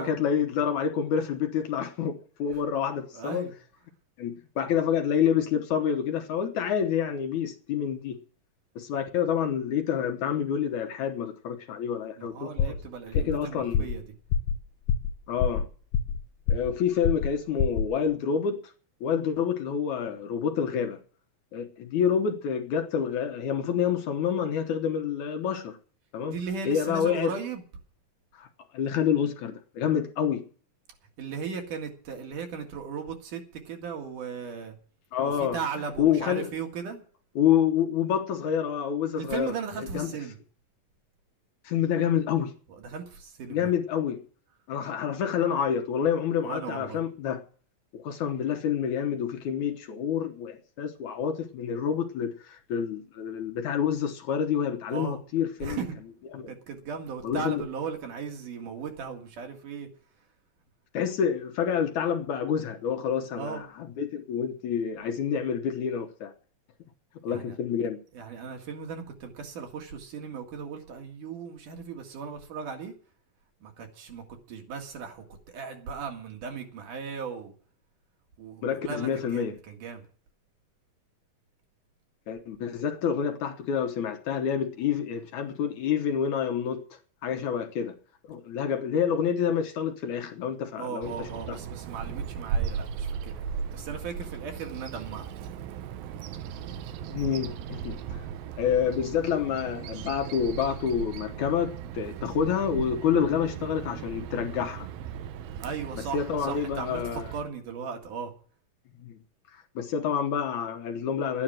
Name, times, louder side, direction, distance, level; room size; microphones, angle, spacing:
voice 1, 0.0-3.4 4.2-8.2 8.8-12.7 13.1-13.9 15.3-15.6 16.5-18.6 19.0-21.0 21.5-25.8 26.1-26.3 26.7-27.3 28.3-28.5 28.7-30.4 35.1-35.6 36.0-36.5 37.4-39.5 39.9-40.1 41.6-42.5 43.5-44.2 44.7-47.4 47.9-55.8 56.3-56.5 57.2-57.6 60.9-66.3 67.2-68.0 78.6-79.5 82.3-86.8 87.2-88.0 88.2-91.6 97.1-98.2 98.6-104.9 106.0-107.3 109.0-109.2 109.5-111.4, left 8 dB, 65° left, 2.2 m, -28 dB
voice 2, 3.1-3.5 12.2-14.0 26.2-27.6 31.2-34.8 35.4-37.0 39.2-40.4 42.7-43.7 46.4-47.0 54.9-55.2 55.6-56.0 56.5-59.9 63.4-63.6 67.3-67.6 68.1-72.9 73.6-77.5 78.4-80.0 90.8-93.4 93.7-95.3 105.6-108.3, right 6 dB, 65° right, 3.4 m, -37 dB
sound 1, 12.6-12.9 13.1-13.4 13.7-14.0 14.3-14.6 14.9-15.1 15.4-16.2 16.5-16.8 17.0-17.3 17.6-17.9, left 6 dB, 85° left, 2.6 m, -25 dB
Bird vocalization bird call bird song, 91.0-107.4, right 7 dB, 85° right, 2.7 m, -37 dB
12.5 x 9.9 x 7.6 m
omnidirectional pair, 4.1 m